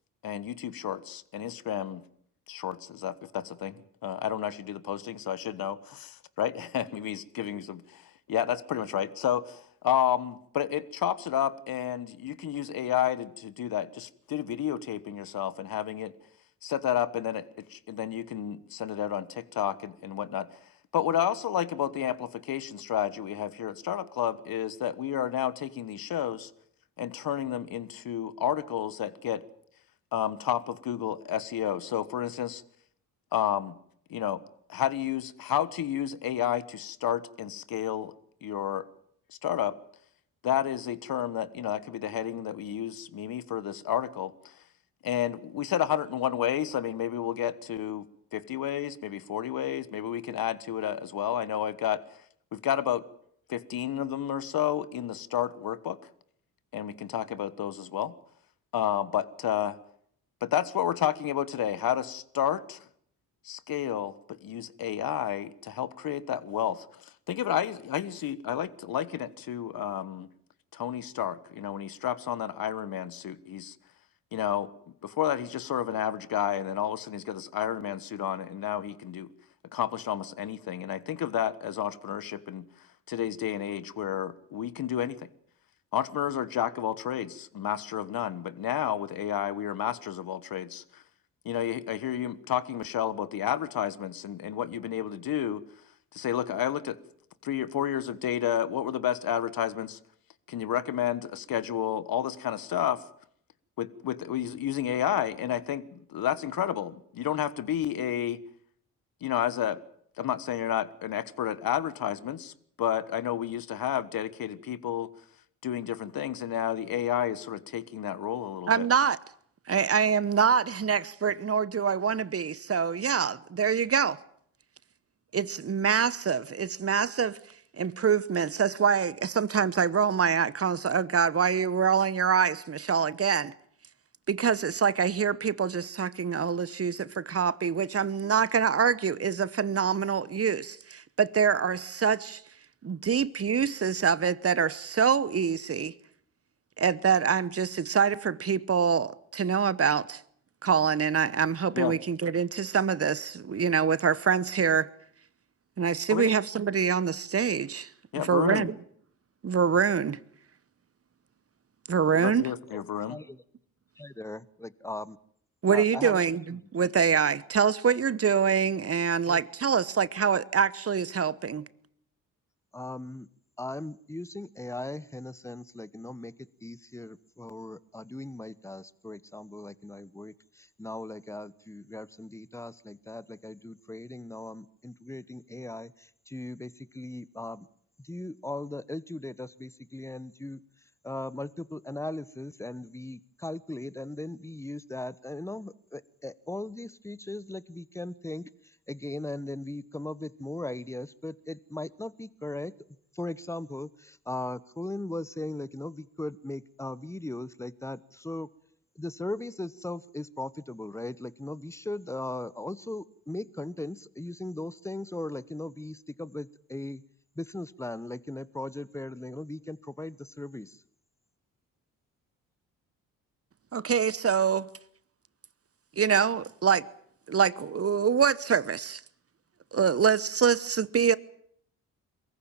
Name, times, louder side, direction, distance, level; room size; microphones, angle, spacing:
voice 1, 0.2-2.0 2.5-8.0 8.3-16.1 16.6-17.4 17.7-20.5 20.9-26.5 27.0-29.4 30.1-32.6 33.3-33.8 34.1-34.4 34.7-38.1 38.4-38.9 39.4-39.7 40.4-44.5 45.0-48.0 48.3-52.0 52.5-53.0 53.5-56.0 56.7-58.1 58.7-59.8 60.4-62.8 63.4-66.9 67.3-70.3 70.7-73.7 74.3-74.7 75.0-79.3 79.7-82.7 83.1-85.2 85.9-91.0 91.4-95.6 96.1-97.0 97.4-100.0 100.5-103.0 103.8-108.4 109.2-109.8 110.2-112.5 112.8-115.1 115.6-118.9 151.7-151.9 156.1-156.3 158.1-158.7 162.1-163.2, left 10 dB, 65° left, 1.5 m, -30 dB
voice 2, 118.7-119.2 119.7-124.2 125.3-127.4 127.8-133.5 134.3-142.4 142.8-145.9 146.8-150.2 150.6-154.9 155.8-157.9 158.2-158.7 159.4-160.2 161.9-162.5 165.6-171.7 223.7-224.7 226.0-226.9 227.3-229.0 229.7-231.2, right 7 dB, 40° right, 1.0 m, -25 dB
voice 3, 164.0-165.2 165.7-166.2 169.2-169.4 172.7-173.3 173.6-176.3 176.6-187.7 188.0-190.6 191.0-202.7 203.1-208.5 209.0-217.0 217.4-220.8, left 2 dB, 5° left, 1.1 m, -38 dB
23.0 x 15.0 x 9.1 m
supercardioid pair, 55°, 38 cm